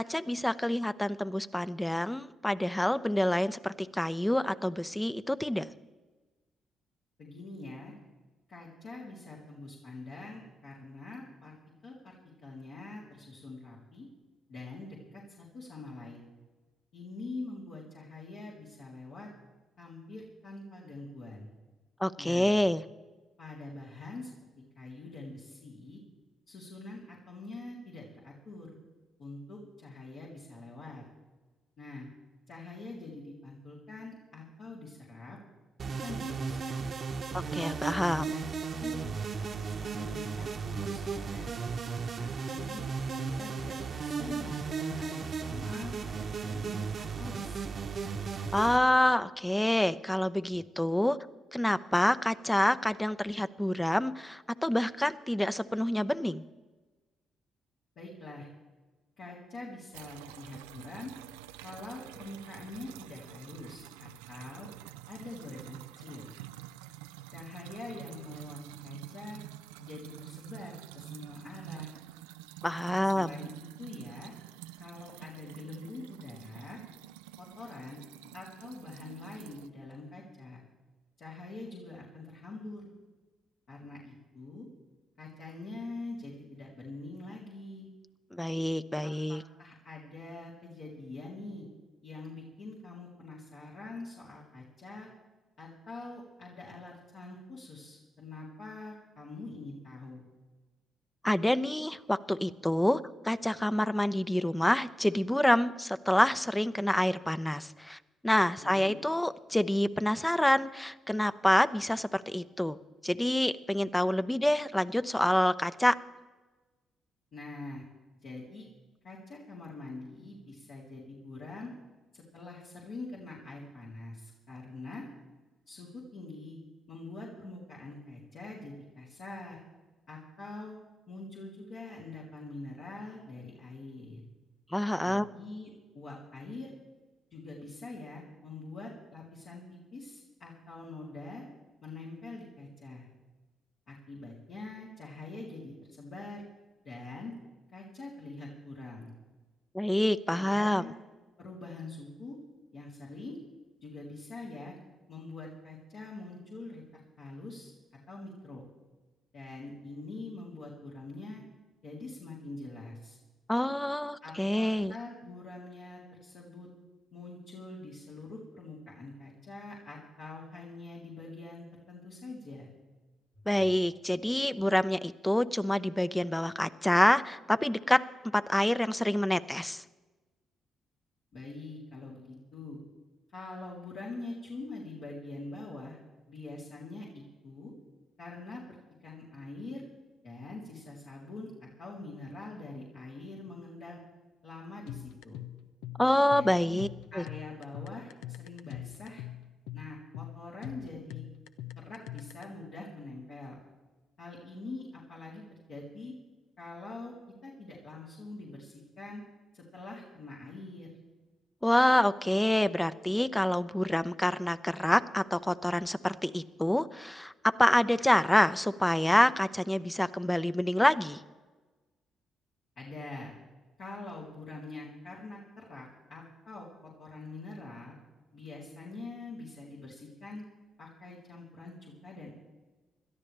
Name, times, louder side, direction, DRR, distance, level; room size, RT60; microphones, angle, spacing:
voice 1, 0.0-5.7 22.0-22.8 37.5-38.3 48.5-51.2 51.5-56.4 72.6-73.4 88.3-89.4 101.2-112.8 113.0-116.0 134.7-135.2 149.7-150.8 163.5-164.9 173.5-178.0 178.3-179.8 196.0-196.9 197.1-197.2 211.6-221.2, left 1 dB, 10° left, 13 dB, 0.7 m, -27 dB
voice 2, 7.2-7.9 8.5-11.6 11.8-12.1 12.4-14.1 14.5-16.2 16.9-19.3 19.8-21.5 22.2-22.6 23.4-24.3 24.8-26.0 26.5-28.8 29.2-31.0 31.8-32.1 32.5-35.4 35.8-36.9 38.0-41.5 42.2-42.9 43.2-47.8 58.0-58.5 59.2-61.1 61.6-64.7 65.1-66.3 67.3-69.4 69.8-71.9 73.1-74.3 74.8-76.8 77.4-78.0 78.3-80.6 81.2-82.9 83.7-84.7 85.2-87.9 89.0-91.7 92.0-95.1 95.6-100.2 108.6-108.9 117.3-117.8 118.2-118.7 119.0-121.7 122.1-125.1 125.7-126.6 126.9-129.6 130.1-130.8 131.1-134.2 135.0-136.7 137.3-141.4 141.8-143.1 143.9-146.4 146.8-147.3 147.7-149.1 150.3-150.9 151.4-152.4 152.7-153.4 153.8-154.7 155.1-156.8 157.2-157.7 158.1-158.7 159.3-161.4 161.8-163.2 164.2-166.7 167.1-172.7 173.6-173.7 181.3-182.8 183.3-186.0 186.3-187.7 188.2-188.8 189.0-189.8 190.2-194.0 194.4-195.4 196.3-196.8 197.1-199.2 199.7-201.2 201.7-203.6 204.2-206.1 206.6-207.1 207.4-209.2 209.5-210.9 222.8-223.3 223.8-228.0 228.3-230.4 230.8-232.3, left 2 dB, 65° left, -6 dB, 3.2 m, -44 dB
sound 1, 35.8-48.8, right 5 dB, 55° right, 1.0 m, -35 dB
sound 2, 59.9-79.7, right 14 dB, 90° right, 0.4 m, -48 dB
sound 3, 194.9-202.4, left 14 dB, 80° left, 0.6 m, -43 dB
21.5 x 13.0 x 3.4 m, 1.2 s
hypercardioid pair, 50°, 0 cm